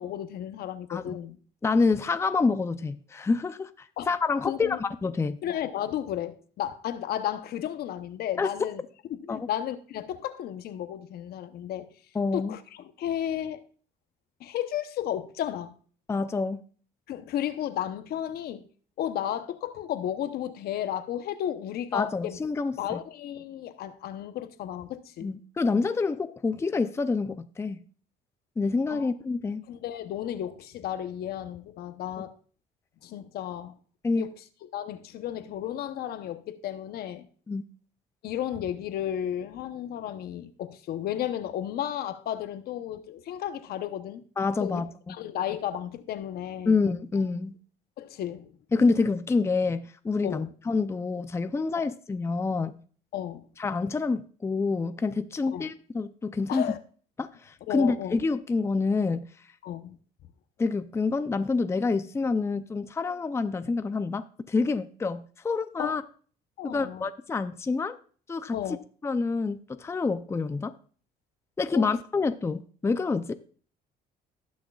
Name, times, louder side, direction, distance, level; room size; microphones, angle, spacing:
voice 1, 0.0-1.4 4.0-4.1 4.4-4.8 5.4-8.8 9.1-11.9 12.3-13.6 14.4-15.7 17.1-18.7 19.0-22.4 22.8-25.3 28.9-29.1 29.7-32.3 33.0-33.7 34.1-34.3 34.7-37.3 38.2-44.2 44.6-46.8 48.0-48.5 50.2-50.4 53.1-53.5 55.5-55.7 56.5-56.8 57.7-58.2 59.6-60.0 65.8-66.0 66.6-67.1 68.5-68.8 71.7-71.9, left 11 dB, 70° left, 0.8 m, -33 dB
voice 2, 1.6-5.4 8.4-8.5 9.3-9.5 12.1-12.5 16.1-16.6 21.9-23.0 25.2-27.8 28.6-29.6 34.0-34.2 37.5-37.6 44.4-45.2 46.7-47.6 48.7-52.8 53.6-56.6 57.2-59.3 60.6-66.0 66.6-68.0 68.3-68.6 69.0-70.7 71.6-73.3, left 4 dB, 15° left, 0.5 m, -27 dB
18.5 x 6.4 x 2.4 m
cardioid pair, 110°, 17 cm